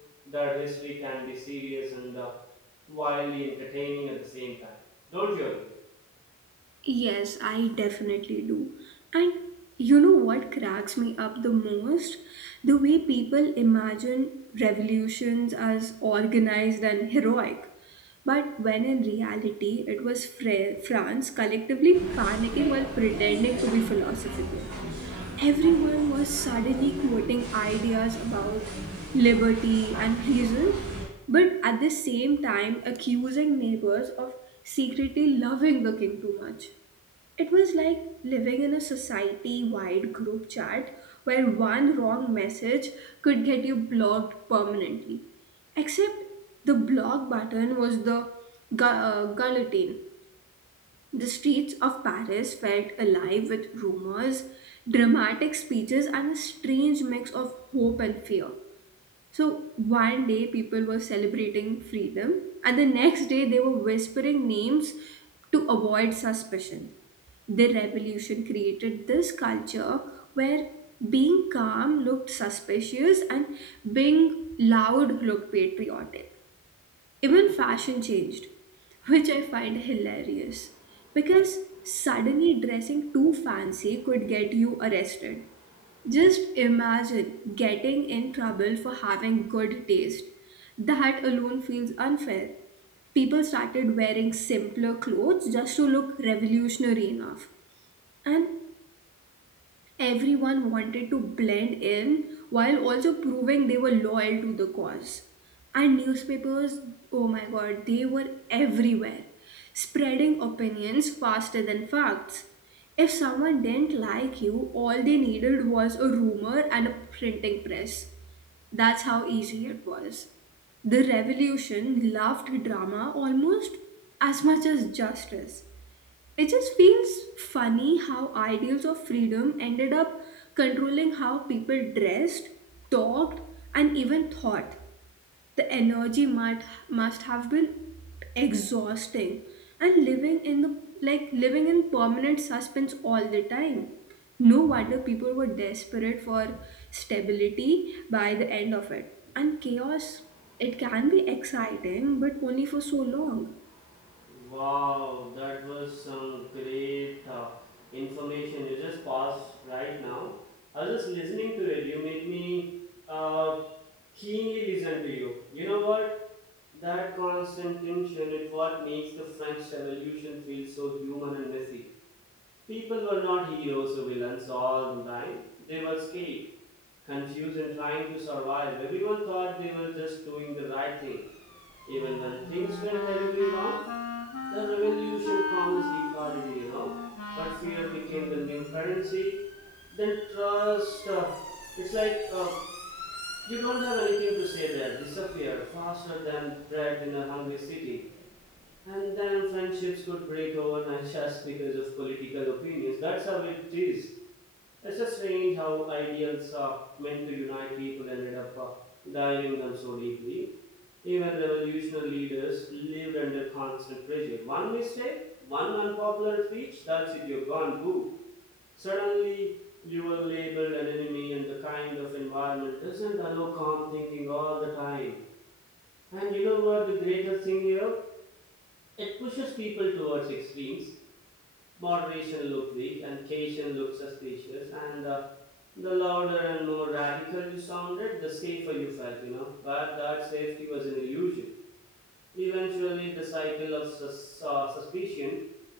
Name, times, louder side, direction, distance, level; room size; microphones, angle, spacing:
voice 1, 0.3-2.3 2.9-4.7 5.1-5.7 80.9-81.2 82.0-82.1 85.6-86.1 150.5-150.6 153.9-160.5 160.7-162.6 163.1-163.7 164.1-166.1 166.7-171.8 172.7-176.4 177.1-181.2 181.9-183.8 184.5-186.9 187.3-189.4 189.9-191.3 191.8-192.5 193.5-198.0 198.8-204.1 204.8-208.7 209.0-210.4 211.0-215.1 215.4-218.0 218.8-219.5 219.8-225.2 226.1-228.0 229.0-230.9 231.8-235.2 235.8-241.5 242.3-245.4, equal, 20° right, 1.8 m, -32 dB
voice 2, 6.8-8.7 9.1-9.5 9.8-17.6 18.3-24.7 25.0-28.7 29.1-30.8 31.3-34.3 34.7-36.7 37.4-40.9 41.3-45.2 45.8-46.2 46.6-48.3 48.7-50.0 51.1-58.5 59.3-65.2 65.5-66.9 67.5-70.1 70.4-70.7 71.0-76.2 77.2-78.4 79.0-80.7 81.2-81.6 81.9-85.5 86.0-90.2 90.8-92.5 93.2-97.5 98.2-98.6 100.0-105.2 105.7-112.4 113.0-118.0 118.7-120.2 120.8-123.7 124.2-125.5 126.4-130.2 130.6-132.4 132.9-133.4 133.7-134.7 135.6-137.8 138.4-139.5 139.8-143.9 144.4-146.6 146.9-149.1 149.4-150.2 150.6-153.5, right 5 dB, 45° right, 0.4 m, -25 dB
beitou library, 21.9-31.0, equal, 85° right, 2.4 m, -35 dB
sound 1, 181.0-200.5, equal, 10° left, 1.7 m, -46 dB
Wind instrument woodwind instrument, 181.9-189.1, left 4 dB, 85° left, 0.6 m, -36 dB
7.0 x 4.2 x 3.7 m
head